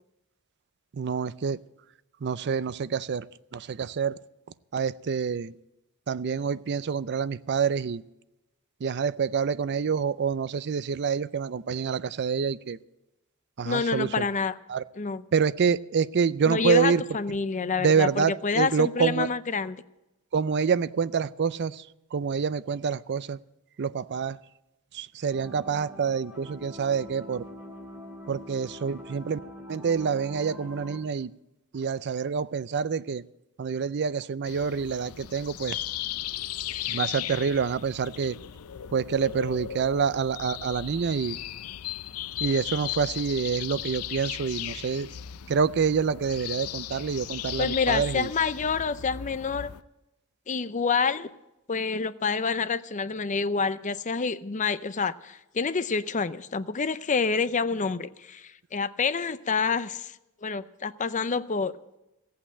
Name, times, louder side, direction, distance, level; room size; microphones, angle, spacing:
voice 1, 0.9-1.6 2.2-3.3 3.5-4.2 4.7-5.5 6.1-8.0 8.8-12.8 13.6-14.2 14.7-14.8 15.3-17.0 17.8-19.3 20.3-21.8 22.1-23.4 23.8-24.4 24.9-27.5 28.3-29.4 29.7-31.3 31.7-33.2 33.6-35.8 36.9-38.4 38.9-41.4 42.4-45.1 45.5-48.3, right 6 dB, 50° right, 0.4 m, -27 dB
voice 2, 13.6-14.6 15.0-15.2 16.4-19.8 47.6-49.7 50.5-51.3 51.7-60.1 60.4-61.7, left 5 dB, 35° left, 0.6 m, -28 dB
sound 1, 25.3-31.0, left 1 dB, 5° right, 2.6 m, -44 dB
sound 2, 34.5-49.8, left 11 dB, 75° left, 0.5 m, -36 dB
15.0 x 8.6 x 8.9 m
head